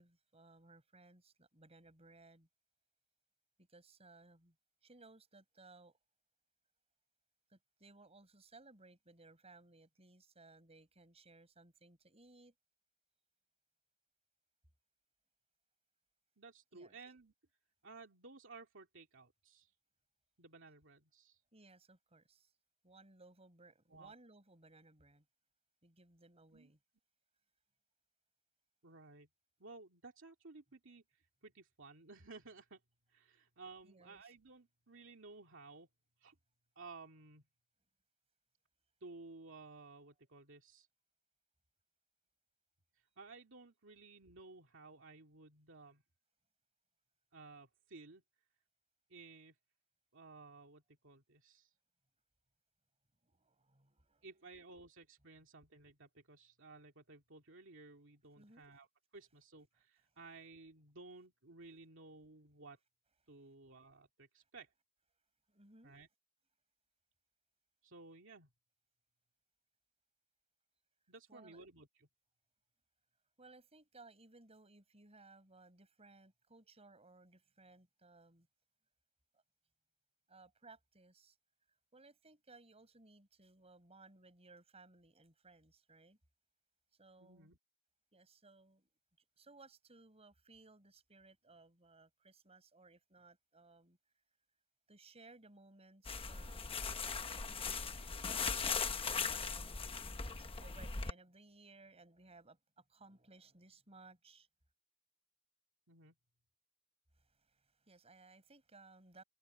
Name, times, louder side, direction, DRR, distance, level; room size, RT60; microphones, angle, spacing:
voice 1, 0.0-2.5 3.6-4.6 4.8-6.0 7.5-12.5 16.7-17.0 21.5-22.5 22.8-25.3 25.8-26.8 33.8-34.2 53.2-54.3 58.4-58.7 65.5-66.0 71.3-71.6 73.4-78.5 79.3-79.4 80.3-81.4 81.9-86.2 87.0-87.5 88.1-88.9 89.2-94.0 94.9-96.7 97.2-98.0 99.0-104.5 107.2-109.2, right 3 dB, 30° right, 5.8 m, -62 dB
voice 2, 16.4-17.3 17.8-19.7 20.4-21.4 23.9-24.1 26.5-26.7 28.8-29.3 29.6-32.8 33.1-35.9 36.2-36.3 36.8-37.5 39.0-40.9 43.2-46.0 47.3-48.2 49.1-49.6 50.1-51.7 54.2-58.9 59.1-62.8 63.3-64.7 65.8-66.1 67.8-68.5 71.1-72.1 87.2-87.6 105.9-106.1, right 3 dB, 65° right, 2.5 m, -56 dB
atmosphere autumn forest, 96.0-101.1, left 5 dB, 25° left, 1.0 m, -39 dB
open air
head